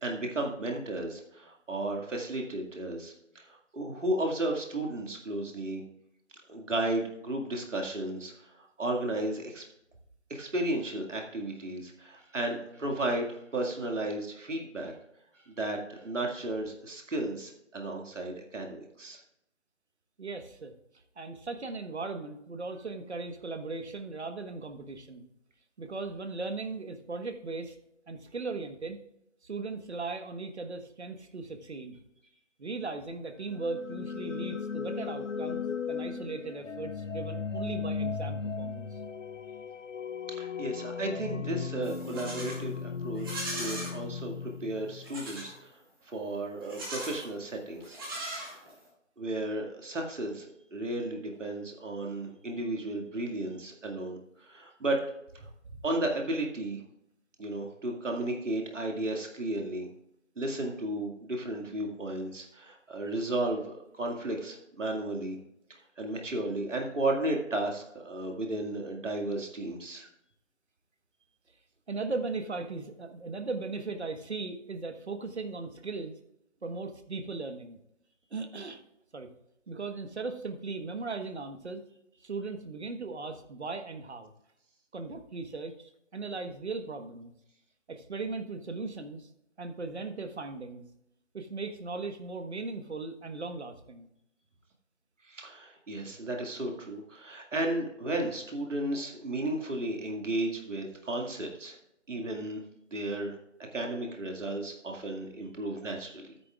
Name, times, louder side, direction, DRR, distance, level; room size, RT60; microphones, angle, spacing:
voice 1, 0.0-5.8 6.5-9.6 10.3-14.9 15.3-19.2 40.3-48.0 48.5-48.6 49.2-55.0 55.3-55.5 55.8-56.8 57.4-59.9 60.4-65.4 65.7-70.1 95.2-101.8 102.1-102.6 102.9-103.4 103.7-106.3, right 1 dB, 75° right, 1 dB, 2.2 m, -34 dB
voice 2, 20.2-20.7 21.2-25.3 25.8-27.8 28.1-29.0 29.4-32.0 32.6-39.0 40.7-41.5 42.1-42.2 55.7-55.8 71.9-76.1 76.6-77.8 78.3-78.8 79.1-79.3 79.7-81.8 82.2-84.3 84.9-87.3 87.9-89.3 89.6-90.8 91.3-94.1 96.0-96.1, right 3 dB, 60° right, 7 dB, 1.4 m, -38 dB
sound 1, 33.5-45.4, left 5 dB, 75° left, 0.7 m, -37 dB
Livestock farm animals working animals, 41.8-42.6 43.1-43.9 45.0-45.5 46.6-47.3 47.8-48.9, right 1 dB, 20° right, 2.3 m, -39 dB
12.5 x 9.8 x 2.4 m, 0.82 s
figure-of-eight pair, 170°, 37 cm